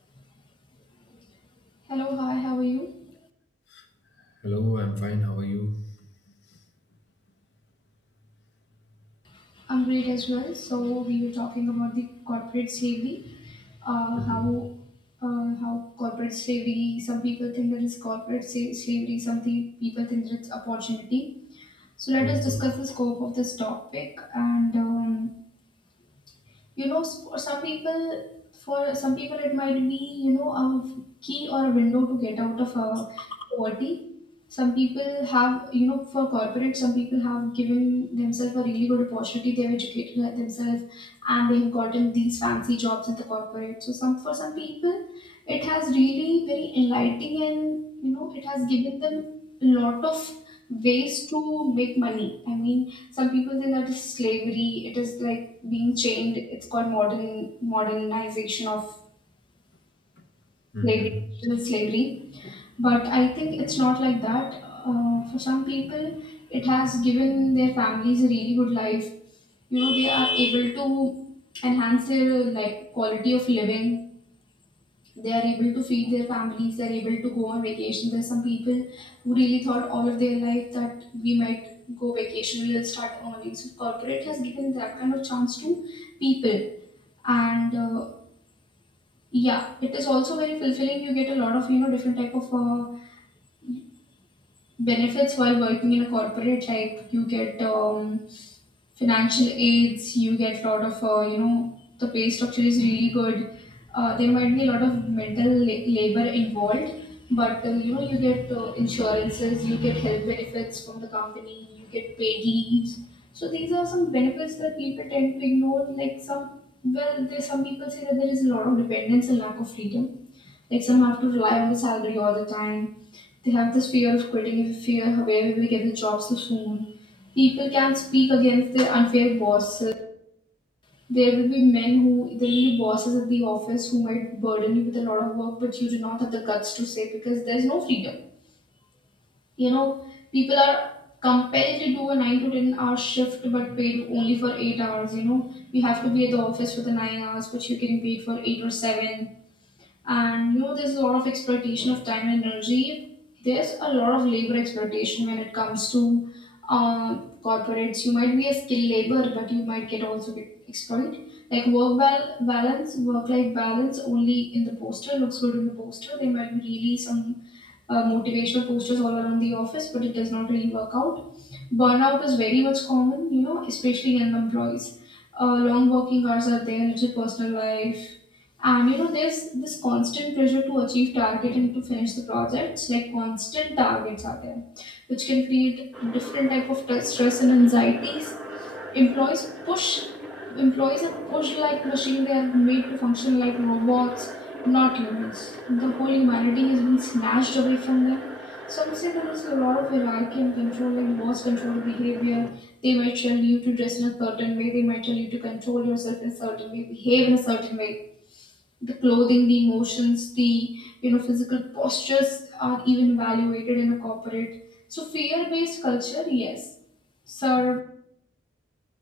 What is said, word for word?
Hello, hi, how are you? Hello, I'm fine. How are you? I'm great as well. So we were talking about the corporate slavery, uh, Mhm. how uh, how corporate slavery. Some people think that it's corporate sa- slavery. Some pe- people think that it's opportunity. So let us Okay. discuss the scope of this topic. And um, you know, s- for some people, for some people, it might be you know a key or a window to get out of uh, poverty. Some people have, you know, for corporate, some people have given themselves a really good opportunity. They've educated themselves and they've gotten these fancy jobs in the corporate. So some for some people, it has really very enlightening, and you know, it has given them a lot of ways to make money. I mean, some people think that is slavery. It is like being chained. It's called modern modernization of slavery. Mm-hmm. It is slavery, but I think it's not like that. Uh, for some people, it has given their families a really good life. You know, they are able to enhance their like quality of living. They are able to feed their families. They are able to go on vacation. There's some people who really thought all of their life that we might go vacation, we'll start earning. So corporate has given that kind of chance to people. And uh, yeah, it is also very fulfilling. You get a lot of, you know, different type of uh, benefits while working in a corporate. Like you get um, financial aids, you get a lot of, uh, you know, the pay structure is really good. Uh, there might be a lot of mental la- labor involved, but uh, you know, you get uh, insurances, you get health benefits from the company, you get paid leaves. So these are some benefits that people tend to ignore. Like some, well, there's some people say that there is a lot of dependence and lack of freedom. Like some have to rely on the salary all the time. They have this fear of quitting, if fear where we will get the job so soon. People can speak against their unfair bosses. There will be men who, there will be bosses at the office who might burden you with a lot of work, but you do not have the guts to say because there's no freedom. You know, people are compelled to do a nine to ten hour shift but paid only for eight hours. You know, you have to be at the office for the nine hours, but you're getting paid for eight or seven. And you know, there's a lot of exploitation of time and energy. There's a lot of labor exploitation when it comes to um, corporates. You might be a skilled labor, but you might get also get exploited. Like work bal- balance, work life balance only in the poster looks good in the poster. There might be really some uh, motivational posters all around the office, but it does not really work out. Burnout is very much common, you know, especially young employees. Uh, long working hours are there, little personal life, and you know, there's this constant pressure to achieve target and to finish the projects. Like constant targets are there, which can create different type of t- stress and anxieties. Employees push employees are pushed like machine. They are made to function like robots, not humans. The whole humanity has been snatched away from them. Some say that there's a lot of hierarchy and control, like boss control behavior. They might tell you to dress in a certain way. They might tell you to control yourself in a certain way, behave in a certain way. The clothing, the emotions, the you know physical postures are even evaluated in a corporate. So fear-based culture, yes, sir.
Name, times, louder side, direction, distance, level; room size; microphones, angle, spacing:
voice 1, 1.9-3.0 9.7-14.7 15.2-21.7 22.0-25.3 26.8-28.3 28.7-30.9 31.2-34.0 34.5-49.3 49.6-58.9 60.8-61.1 61.4-69.1 69.7-71.1 71.5-74.0 75.2-81.6 81.9-86.7 87.2-88.1 89.3-93.0 93.6-93.8 94.8-98.5 99.0-101.7 102.0-113.0 113.3-116.5 116.8-120.1 120.7-122.9 123.1-126.9 127.4-129.9 131.1-138.2 139.6-140.0 140.3-140.9 141.2-149.3 150.0-153.0 153.4-156.3 156.6-161.2 161.5-171.2 171.5-178.2 178.6-188.3 188.9-190.1 190.5-194.3 194.6-198.3 198.7-202.5 202.8-208.0 208.8-214.6 214.9-216.6 217.3-217.8, left 2 dB, 25° left, 1.1 m, -24 dB
voice 2, 4.4-5.8 14.1-14.5 22.2-22.6 60.7-61.2, left 1 dB, 60° left, 1.2 m, -28 dB
sound 1, 185.9-202.5, equal, ahead, 2.4 m, -38 dB
12.5 x 9.6 x 3.9 m
head